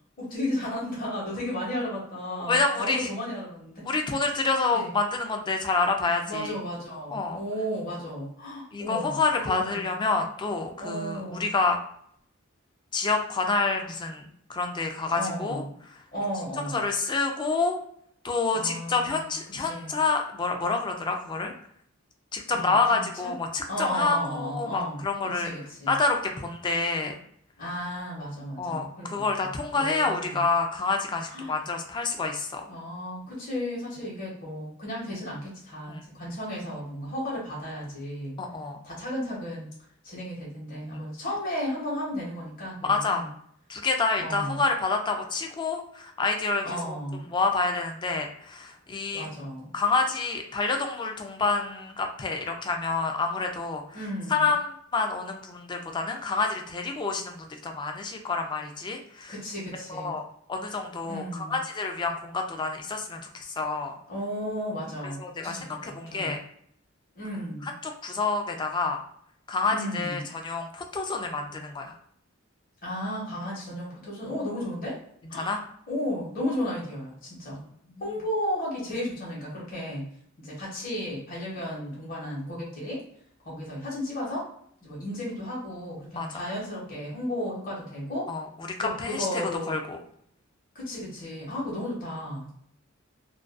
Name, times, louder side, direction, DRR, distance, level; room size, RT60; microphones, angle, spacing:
voice 1, 0.2-3.9 4.7-4.9 6.3-9.9 10.8-11.5 15.1-15.7 16.1-16.8 18.5-19.3 19.6-19.9 22.5-23.3 23.7-25.0 25.3-25.9 27.6-29.5 29.7-30.4 31.3-31.5 32.7-38.4 38.8-39.7 40.0-43.3 44.2-44.6 46.6-47.3 49.1-49.7 53.9-54.4 59.3-60.2 61.1-61.6 64.1-66.4 67.1-67.7 69.7-70.3 72.8-75.0 75.3-75.6 75.9-77.6 78.0-80.1 80.4-83.0 83.4-84.5 84.8-88.3 88.8-89.7 90.7-92.5, equal, 45° left, -5 dB, 0.9 m, -34 dB
voice 2, 2.4-3.1 3.9-6.5 7.1-7.4 8.7-11.8 12.9-15.6 16.7-17.8 18.2-21.5 22.3-25.5 25.9-27.1 28.6-32.7 35.9-36.0 38.4-38.8 40.9-41.0 42.9-43.2 43.7-47.0 47.3-49.2 49.7-54.0 54.3-59.3 59.9-60.2 60.5-64.0 65.2-66.4 67.8-69.0 69.5-72.0 75.4-75.6 77.9-78.0 86.2-86.3 88.3-88.5 88.8-90.0, left 3 dB, 20° left, 3 dB, 0.3 m, -28 dB
2.4 x 2.2 x 2.4 m, 0.66 s
head